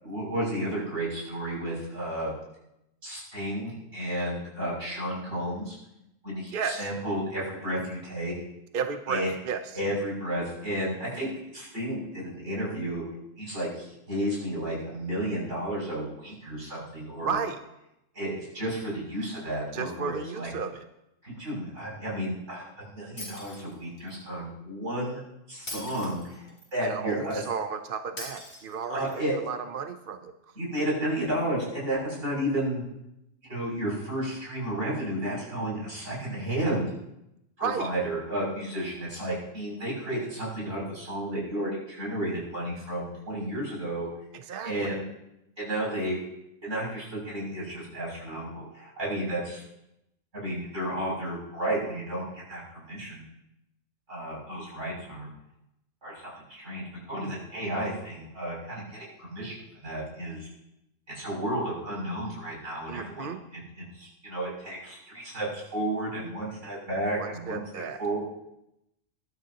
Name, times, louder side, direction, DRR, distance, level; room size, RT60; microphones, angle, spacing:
voice 1, 0.0-2.3 3.0-5.8 6.2-8.3 9.1-9.3 9.7-13.0 13.4-17.4 18.1-20.5 21.2-25.2 25.5-27.3 28.9-29.4 30.6-32.8 33.4-36.9 37.6-44.1 44.6-45.0 45.6-46.2 46.6-49.6 50.3-53.2 54.1-55.3 56.0-60.5 61.1-63.6 63.9-68.2, right 1 dB, 70° right, -5 dB, 7.2 m, -32 dB
voice 2, 6.5-6.9 8.7-9.8 17.2-17.6 19.7-20.9 26.8-30.3 37.6-37.9 44.3-44.9 62.9-63.4 67.2-68.0, right 6 dB, 50° right, 8 dB, 0.8 m, -33 dB
Shatter, 23.2-24.1 25.7-26.7 28.2-29.2, left 1 dB, 55° left, 3.7 m, -41 dB
21.5 x 12.0 x 2.9 m, 0.85 s
omnidirectional pair, 1.3 m